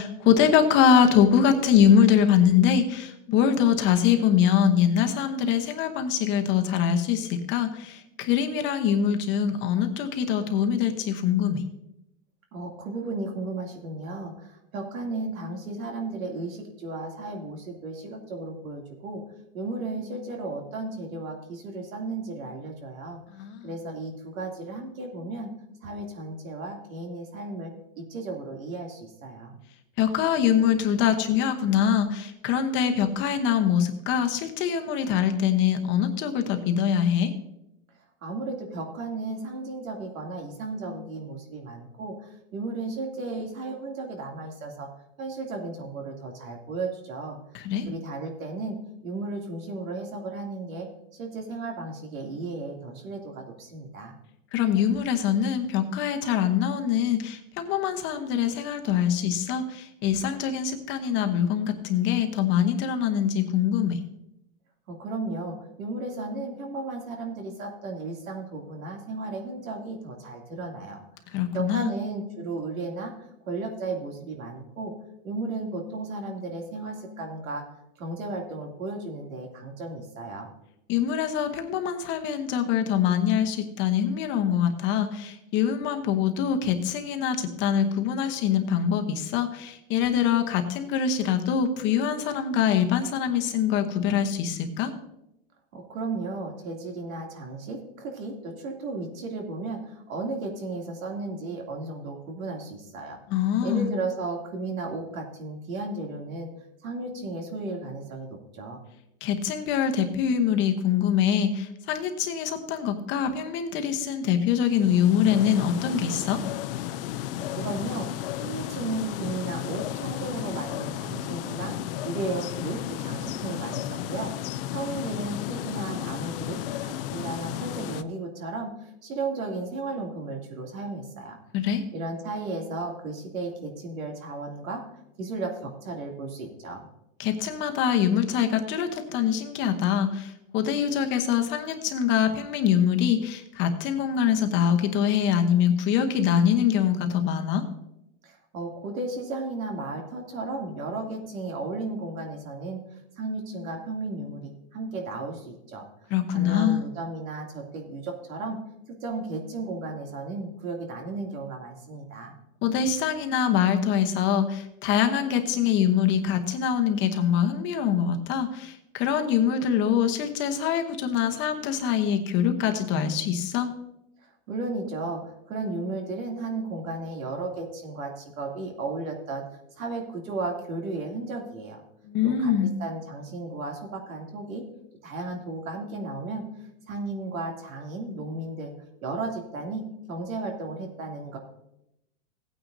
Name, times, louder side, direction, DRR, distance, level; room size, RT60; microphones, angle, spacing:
voice 1, 0.0-11.6 23.3-23.7 30.0-37.3 47.5-47.9 54.5-64.0 71.3-71.9 80.9-94.9 103.3-103.9 109.2-116.4 131.5-131.8 137.2-147.6 156.1-156.8 162.6-173.7 182.1-182.7, left 8 dB, 30° left, 6 dB, 0.9 m, -24 dB
voice 2, 12.5-19.2 19.5-23.2 23.6-25.5 25.8-27.7 28.0-29.6 38.2-44.9 45.2-47.4 47.9-48.8 49.0-54.2 64.9-71.0 71.5-73.1 73.5-74.9 75.2-77.7 78.0-80.5 95.7-103.2 103.6-106.5 106.8-108.3 108.5-108.8 117.3-121.8 122.0-124.3 124.7-131.4 131.9-134.8 135.2-136.9 148.2-152.8 153.2-155.9 156.3-158.6 158.9-162.3 174.5-179.5 179.8-181.8 182.2-184.6 185.0-186.4 186.9-188.7 189.0-191.4, right 3 dB, 90° right, 1 dB, 2.7 m, -34 dB
sound 1, 114.7-128.0, left 12 dB, 45° left, 0.5 m, -33 dB
16.5 x 9.1 x 2.6 m, 0.85 s
supercardioid pair, 150°, 40 cm